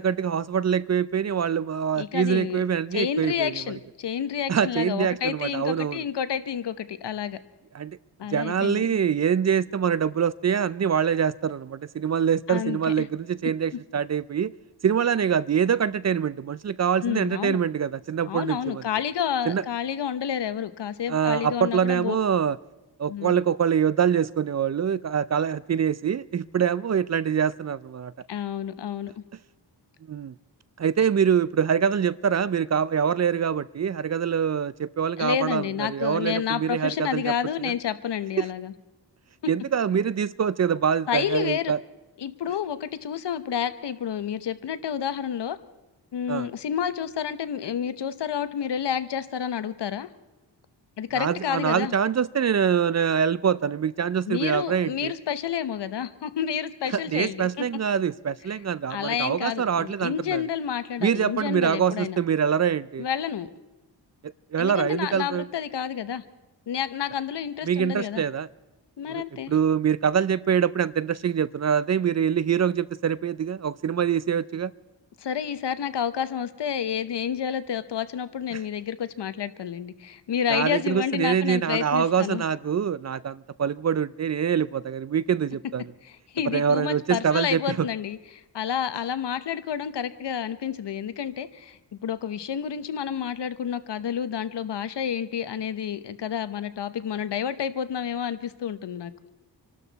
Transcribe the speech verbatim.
తగ్గట్టుగా హాస్పిటల్లెక్కువైపోయినియి. వాళ్ళు ఆహ్, ఇకది ఫీజులెక్కువైపోయినియి. అన్నీ చైన్ ఎక్కువైపోయినియి రియాక్షన్. మనకి. చైన్ ఆ! రియాక్షన్ లాగా చైన్ రియాక్షన్ ఒకటైతే అనమాట. ఇంకొకటి, అవునవును. ఇంకోటైతే ఇంకొకటి అలాగా. అంటే అలా జనాల్ని అయిపోయింది. ఏం జేస్తే మనకు డబ్బులొస్తాయో అన్నీ వాళ్ళే జేస్తారనమాట. సినిమాలు తీస్తారు. సినిమాల అంతే. దగ్గర నుంచి చైన్ రియాక్షన్ స్టార్ట్ అయిపోయి సినిమాలనే గాదు ఏదో ఒక ఎంటర్‌టైన్‌మెంట్. మనుషులకి కావాల్సింది హ్మ్. అవును. ఎంటర్‌టైన్‌మెంట్ గదా! చిన్నప్పటి నుంచి అవునవును. మనకి. ఖాళీగా చిన్న ఖాళీగా ఉండలేరెవరు. ఆ! కాసేపు ఖాళీగా ఉన్నప్పుడే బో అప్పట్లోనేమో హ్మ్. ఒక్కోళ్ళకొకళ్ళు యుద్ధాలు జేసుకునేవాళ్ళు. క కల తినేసి. ఇప్పుడేమో ఇట్లాంటివి జేస్తున్నారనమాట. అవును. అవును. హ్మ్. అయితే మీరు ఇప్పుడు హరికథలు జెప్తారా? మీరు కా ఎవరు లేరు గాబట్టి హరికథలు చెప్పేవాళ్ళని లేదండి. కాపాడాలనుకున్నారు. నాకు ఎవరు నేను నా లేనప్పుడు మీరే ప్రొఫెషన్ అది హరికథలు గాదు. చెప్పొచ్చుగా? నేను చెప్పనండి అలాగా. ఎందుకు? మీరే తీసుకోవచ్చు గదా! బాధ్యత. శైలి ఆహ్, వేరు. ఇంకా ఇప్పుడు ఒకటి చూసాం ఇప్పుడు యాక్ట్ ఇప్పుడు మీరు చెప్పినట్టే ఉదాహరణలో హ్మ్. ఆ! సినిమాలు చూస్తారంటే మ్ మీరు చూస్తారు గాబట్టి మీరెళ్లి యాక్ట్ చేస్తారా అని అడుగుతారా? అది నా కరెక్ట్ చ కాదు నాకు గదా! ఛాన్సొస్తే నేను నే ఎళ్ళిపోతాను. మీకు ఛాన్సొస్తే మీరు మీరు, ఎళ్ళరా ఏంటి? మీరు స్పెషలేమో గదా! మీరు స్పెషల్ నేను చైల్డ్. స్పెషలేం గాదు. స్పెషలేం గాదు. అలా మనకి ఏం కాదు. అవకాశం రావట్లేదు ఇన్ అంటున్నాను. జనరల్ మీరు మాట్లాడాలి. ఇన్ చెప్పండి మీరు జనరల్ అవకాశం ఎప్పుడైనా. వస్తే మీరెళ్ళరా ఏంటి? వెళ్ళను. ఎ వెళ్ళరా? ఎందుకంటే నా నా ఎందుకెళ్ళరు? వృత్తి అది కాదు గదా! నాక్ నాకందులో ఇంట్రెస్ట్ మీకు ఉండదు ఇంట్రెస్ట్ గదా! లేదా? ఇప్పుడు మరంతే. ఇప్పుడు మీరు కథలు చెప్పేటప్పుడు ఎంత ఇంట్రెస్టింగ్‌గా చెప్తున్నారు. అదే మీరు ఎళ్లి హీరోకి చెప్తే సరిపోయిద్దిగా. ఒక సినిమా తీసేయొచ్చుగా. సరే ఈసారి నాకు అవకాశం వస్తే ఏది ఏం చేయాలో తే తోచనప్పుడు నేను మీ దగ్గరికొచ్చి మాట్లాడతానులెండి. మీరు నా ఐడియాస్ దగ్గరికొస్తే ఇవ్వండి నేనేం నాకు నేను చేయను. ఆ ఆ అవకాశం ప్రయత్నిస్తాను. నాకు నాకంత పలుకుబడి ఉంటే నేనే ఎళ్ళిపోతా గానీ మీకెందుకు చెప్తాను. ఇది ఎవరైనా టూ ఎవరైనా మచ్ వచ్చేసి పర్సనల్ కథలు చెప్పేవా అయిపోతుందండి. అలా అలా మాట్లాడుకోవడం కరెక్ట్‌గా అనిపించదు. ఎందుకంటే ఇప్పుడు ఒక విషయం గురించి మనం మాట్లాడుకున్న కథలు, దాంట్లో భాష ఏంటి అనేది కదా మన టాపిక్. మనం డైవర్ట్ అయిపోతున్నామేమో అనిపిస్తూ ఉంటుంది నాకు.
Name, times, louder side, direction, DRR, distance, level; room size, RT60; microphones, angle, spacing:
voice 1, 0.0-3.6 4.5-6.0 7.7-8.0 8.3-14.5 14.8-18.8 19.5-19.6 21.1-22.6 23.0-28.1 30.1-30.3 30.8-37.3 37.6-37.7 38.4-38.5 39.5-41.8 46.3-46.5 51.2-55.1 56.9-60.4 61.0-63.1 64.5-65.5 67.6-68.5 69.1-74.7 78.5-78.6 80.5-85.9 86.5-87.9, right 7 dB, 40° right, 19 dB, 0.4 m, -24 dB
voice 2, 1.9-2.6 2.9-7.4 8.2-8.9 12.5-13.1 17.0-17.6 18.3-22.2 23.1-23.4 28.3-29.2 35.2-38.7 41.1-41.7 42.2-45.6 46.1-50.1 51.0-51.9 54.3-57.5 58.9-62.2 63.0-63.5 64.6-66.2 66.7-68.2 69.0-69.5 75.2-82.4 86.3-99.1, left 8 dB, 70° left, 12 dB, 1.0 m, -29 dB
27.0 x 12.5 x 4.1 m, 1.0 s
cardioid pair, 90°, 43 cm